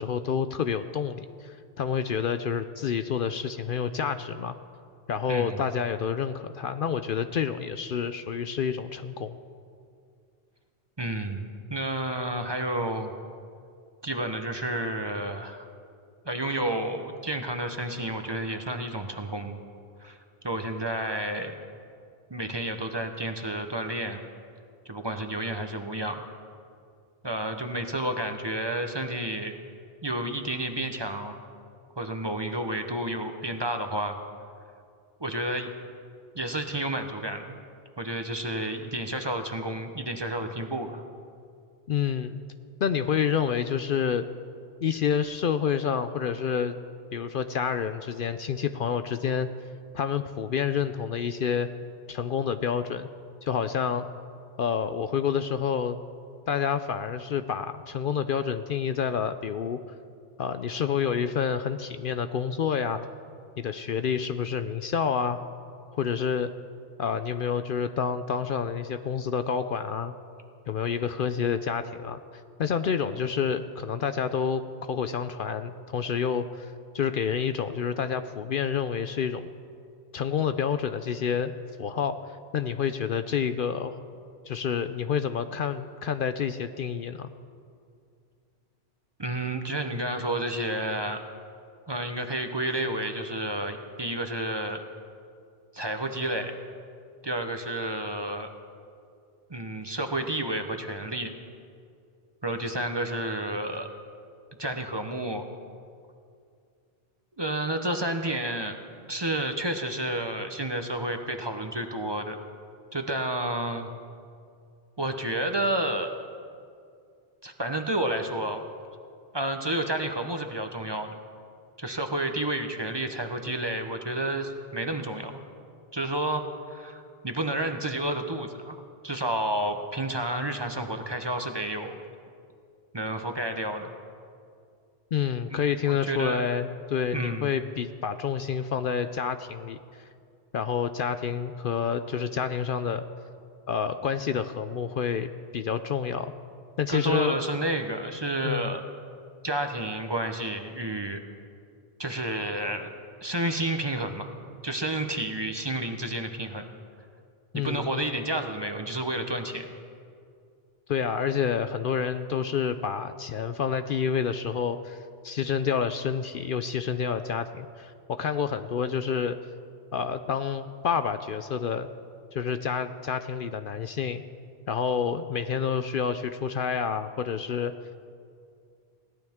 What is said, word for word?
时候都特别有动力，他们会觉得就是自己做的事情很有价值嘛，然后大家也都认可他，那我觉得这种也是属于是一种成功。嗯，那还有基本的就是呃拥有健康的身心，我觉得也算是一种成功。就我现在每天也都在坚持锻炼，就不管是有氧还是无氧，呃，就每次我感觉身体有一点点变强，或者某一个维度有变大的话，我觉得也是挺有满足感的。我觉得这是一点小小的成功，一点小小的进步吧。嗯，那你会认为就是一些社会上或者是比如说家人之间、亲戚朋友之间，他们普遍认同的一些成功的标准，就好像呃我回国的时候，大家反而是把成功的标准定义在了比如啊、呃、你是否有一份很体面的工作呀，你的学历是不是名校啊，或者是啊、呃、你有没有就是当当上的那些公司的高管啊，有没有一个和谐的家庭啊？那像这种就是可能大家都口口相传，同时又就是给人一种就是大家普遍认为是一种成功的标准的这些符号，那你会觉得这个就是你会怎么看看待这些定义呢？嗯，就像你刚才说的这些，嗯，应该可以归类为就是第一个是财富积累，第二个是嗯社会地位和权利，然后第三个是家庭和睦。呃，那这三点是确实是现在社会被讨论最多的。就但我觉得，反正对我来说，呃，只有家庭和睦是比较重要的。就社会地位与权利、财富积累，我觉得没那么重要。就是说，你不能让你自己饿着肚子，至少平常日常生活的开销是得有能覆盖掉的。嗯，可以听得出来，对，你会比把重心放在家庭里，然后家庭和就是家庭上的呃关系的和睦会比较重要。但其实说的是那个是家庭关系与就是身心平衡嘛，就身体与心灵之间的平衡。你不能活得一点价值都没有，你就是为了赚钱。对啊，而且很多人都是把钱放在第一位的时候，牺牲掉了身体，又牺牲掉了家庭。我看过很多就是，呃，当爸爸角色的，就是家家庭里的男性，然后每天都需要去出差啊，或者是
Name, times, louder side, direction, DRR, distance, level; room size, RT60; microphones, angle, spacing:
voice 1, 0.0-4.5 5.1-9.4 41.9-42.4 42.8-44.2 44.8-46.8 47.1-49.5 49.9-51.7 52.1-53.1 53.4-54.1 54.6-56.0 56.5-59.8 60.4-63.1 63.6-65.4 65.9-66.5 67.0-70.1 70.7-72.2 72.6-79.5 80.1-81.5 81.8-82.2 82.5-84.0 84.5-87.3 135.1-139.8 140.5-143.0 143.7-146.3 146.8-147.4 148.4-148.8 157.5-158.0 160.9-167.9 168.2-169.4 169.9-171.9 172.3-174.2 174.7-177.7, left 7 dB, 60° left, 10 dB, 0.7 m, -28 dB
voice 2, 11.0-11.4 11.7-13.1 14.0-15.7 16.3-19.6 20.0-20.2 20.4-21.5 22.3-24.2 24.9-26.3 27.2-29.5 30.0-31.3 32.0-34.2 35.2-35.7 36.3-37.6 38.0-41.0 89.2-91.2 91.9-94.8 95.7-96.5 97.2-98.5 99.5-101.3 102.4-103.9 104.6-105.4 107.4-108.8 109.1-112.4 112.9-113.9 115.0-116.1 117.4-118.6 119.3-121.1 121.8-125.3 125.9-132.0 132.9-133.9 135.5-136.4 137.1-137.5 146.9-148.8 149.4-151.2 152.0-152.9 153.2-154.3 154.6-156.7 157.6-159.7, right 1 dB, 25° right, 6 dB, 0.8 m, -30 dB
21.0 x 17.0 x 3.6 m, 2.3 s
omnidirectional pair, 1.1 m